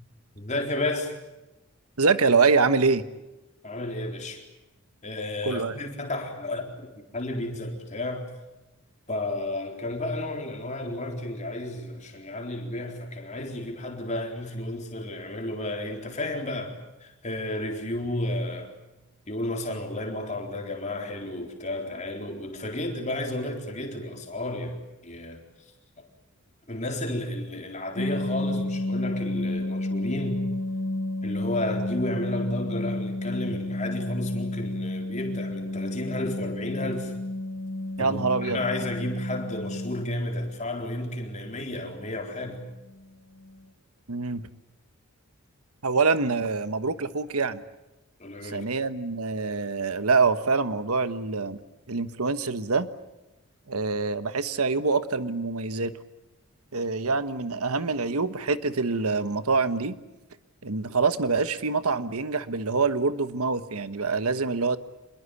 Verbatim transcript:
ازيك يا باسم؟ ازيك يا لؤي عامل ايه؟ عامل ايه يا باشا؟ آه، كله اخويا فتح آه، محل بيتزا بتاع. فكان بقى نوع من انواع الماركتنج، عايز عشان يعلي البيع، فكان عايز يجيب حد بقى انفلونسر يعمل له بقى إيه، انت فاهم بقى. آه، ريفيو. آه، يقول مثلا والله المطعم ده يا جماعه حلو وبتاع، تعالوا. واتفاجئت بقى، عايز اقول لك اتفاجئت بالاسعار يعني. الناس ال- ال- العاديه خالص، مش هقول لك المشهورين اللي هو هتجيبه يعمل لك ضجة، لا بنتكلم العادي خالص، ممكن بيبدأ من تلاتين ألف و40 ألف. يا نهار أنا ابيض. عايز أجيب حد مشهور جامد هدفع له يمكن مية أو مية وحاجة. مم. اولا آه، مبروك لاخوك يعني. الله يبارك فيك. ثانيا آه، لا هو فعلا موضوع ال- الانفلونسرز ده آه، بحس عيوبه اكتر من مميزاته. آه، يعني من اهم العيوب حتة المطاعم دي ان خلاص ما بقاش في مطعم بينجح باللي هو الورد اوف ماوث، يعني بقى لازم اللي هو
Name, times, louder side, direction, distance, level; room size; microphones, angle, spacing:
voice 1, 0.4-1.1 3.6-4.4 5.0-8.3 9.1-18.7 19.3-24.8 25.0-25.4 26.0-26.1 26.7-30.5 31.2-37.1 38.0-42.6 48.2-48.7, left 1 dB, 30° left, 4.1 m, -32 dB
voice 2, 2.0-3.0 5.4-5.7 38.0-38.6 44.1-44.4 45.8-47.6 48.4-51.6 51.9-52.9 53.7-55.9 56.7-59.9 60.6-64.8, right 4 dB, 80° right, 1.3 m, -25 dB
sound 1, 28.0-40.0 41.9-42.1 42.4-42.5 42.9-43.1 43.4-43.6, left 2 dB, 60° left, 1.7 m, -31 dB
26.5 x 22.0 x 8.3 m
head